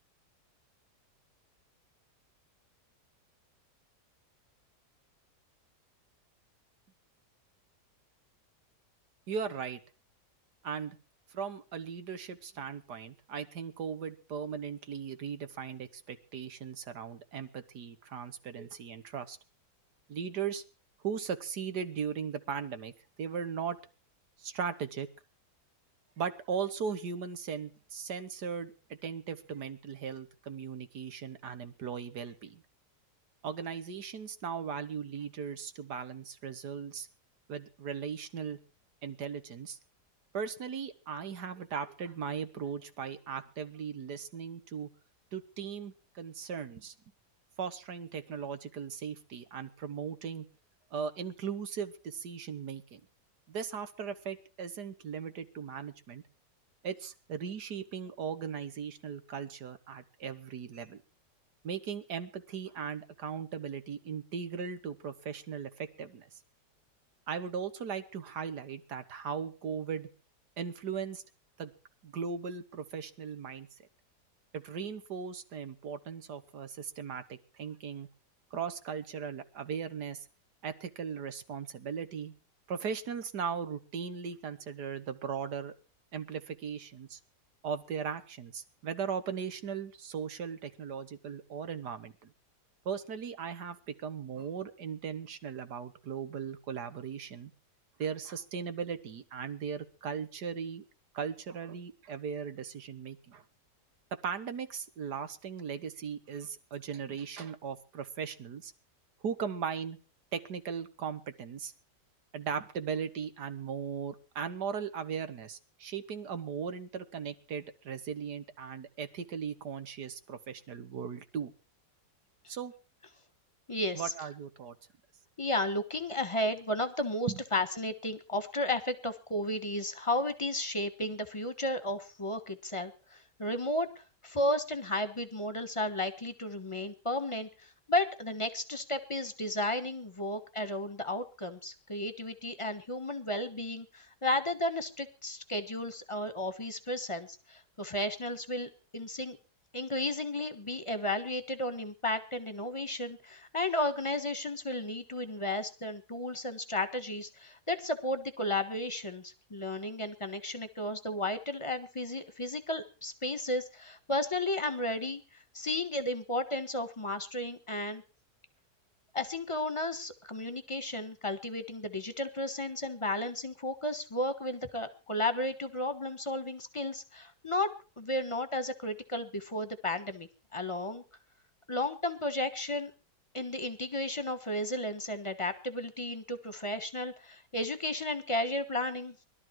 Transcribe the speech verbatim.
You are right. And from a leadership standpoint, I think COVID permanently redefined expectations around empathy, transparency, and trust. Leaders who succeeded during the pandemic, they were not strategic, but also human cen- censored, attentive to mental health, communication, and employee well being. Organizations now value leaders to balance results with relational intelligence. Personally, I have adapted my approach by actively listening to, to team concerns, fostering technological safety, and promoting uh, inclusive decision making. This after effect isn't limited to management, it's reshaping organizational culture at every level, making empathy and accountability integral to professional effectiveness. I would also like to highlight that how COVID influenced the global professional mindset. It reinforced the importance of uh, systematic thinking, cross cultural awareness, ethical responsibility. Professionals now routinely consider the broader implications of their actions, whether operational, social, technological, or environmental. Personally, I have become more intentional about global collaboration, their sustainability, and their culturally, culturally aware decision making. The pandemic's lasting legacy is a generation of professionals who combine technical competence, adaptability, and more and moral awareness, shaping a more interconnected, resilient, and ethically conscious professional world too. So, what Yes. are your thoughts on this? Yeah, looking ahead, one of the most fascinating after effect of COVID is how it is shaping the future of work itself. Remote, first and hybrid models are likely to remain permanent, but the next step is designing work around the outcomes, creativity and human well-being rather than strict schedules or office presence. Professionals will insing- increasingly be evaluated on impact and innovation, and organizations will need to invest in tools and strategies that support the collaborations, learning, and connection across the vital and physi- physical spaces. Personally, I'm ready seeing the importance of mastering and asynchronous communication, cultivating the digital presence, and balancing focus work with the co- collaborative problem solving skills not were not as a critical before the pandemic. Along long term projection in the integration of resilience and adaptability into professional education and career planning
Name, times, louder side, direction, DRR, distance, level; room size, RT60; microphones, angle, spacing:
voice 1, 9.3-9.8 10.6-11.0 11.3-19.4 20.1-20.6 21.0-22.9 23.2-23.8 24.4-25.1 26.2-28.7 29.0-32.6 33.4-37.1 37.5-38.6 39.0-39.8 40.3-44.9 45.3-46.9 47.6-50.5 50.9-53.0 53.5-56.2 56.8-61.0 61.6-66.4 67.3-70.1 70.6-71.2 71.6-71.7 72.0-73.7 74.5-78.1 78.5-80.3 80.6-82.3 82.7-85.7 86.1-87.2 87.6-92.3 92.9-97.5 98.0-100.8 101.1-103.4 104.1-108.7 109.2-110.0 110.3-111.7 112.3-121.5 122.5-122.7 123.9-124.8 127.3-127.4, right 6 dB, 70° right, 11 dB, 1.9 m, -38 dB
voice 2, 123.7-124.1 125.4-133.9 134.2-137.5 137.9-149.4 149.7-165.2 165.5-168.0 169.1-177.7 178.0-181.0 181.7-182.9 183.3-189.2, left 1 dB, 20° left, 10 dB, 1.3 m, -33 dB
20.5 x 12.5 x 4.7 m, 0.36 s
omnidirectional pair, 1.8 m